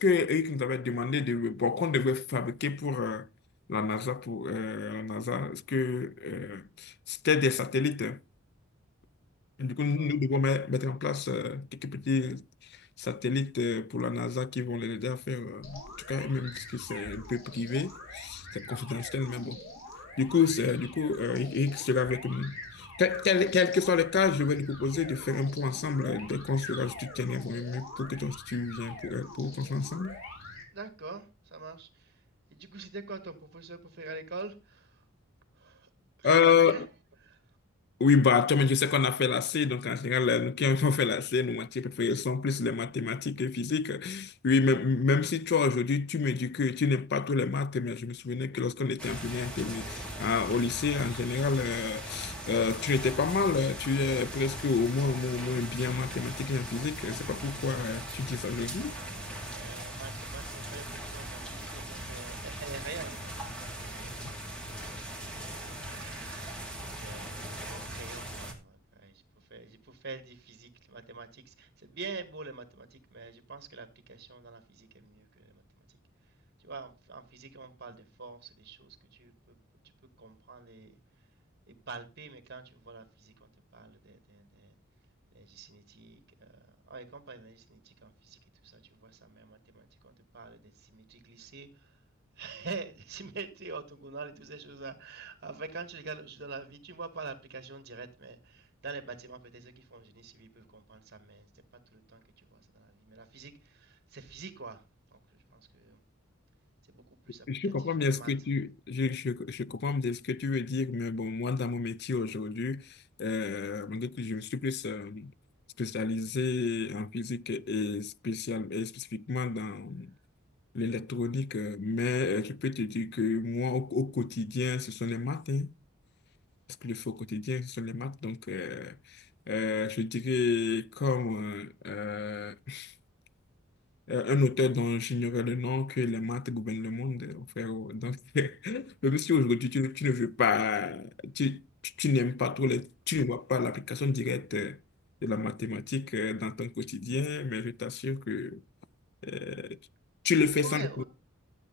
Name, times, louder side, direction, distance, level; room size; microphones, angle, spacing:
voice 1, 0.0-3.3 3.7-8.2 9.6-12.4 13.0-15.8 16.1-19.6 20.2-30.2 36.2-36.8 38.0-58.9 64.2-64.3 107.5-112.8 113.2-115.3 115.8-120.1 120.7-125.7 126.8-129.0 129.5-132.9 134.1-144.8 145.2-148.6 149.2-149.8 150.2-151.0, left 5 dB, 50° left, 0.5 m, -29 dB
sound 1, 15.6-30.6, left 2 dB, 85° left, 4.9 m, -45 dB
voice 2, 30.7-32.2 32.5-35.0 35.5-35.9 36.2-36.9 37.2-37.4 58.9-65.6 65.9-75.6 75.9-76.0 76.6-79.6 80.2-81.0 81.7-84.8 85.3-92.0 92.4-101.5 101.9-104.8 105.1-106.0 106.9-108.3 150.6-151.0, right 4 dB, 50° right, 1.9 m, -45 dB
sound 2, 49.0-68.5, right 1 dB, 5° left, 2.8 m, -40 dB
13.0 x 8.7 x 4.1 m
head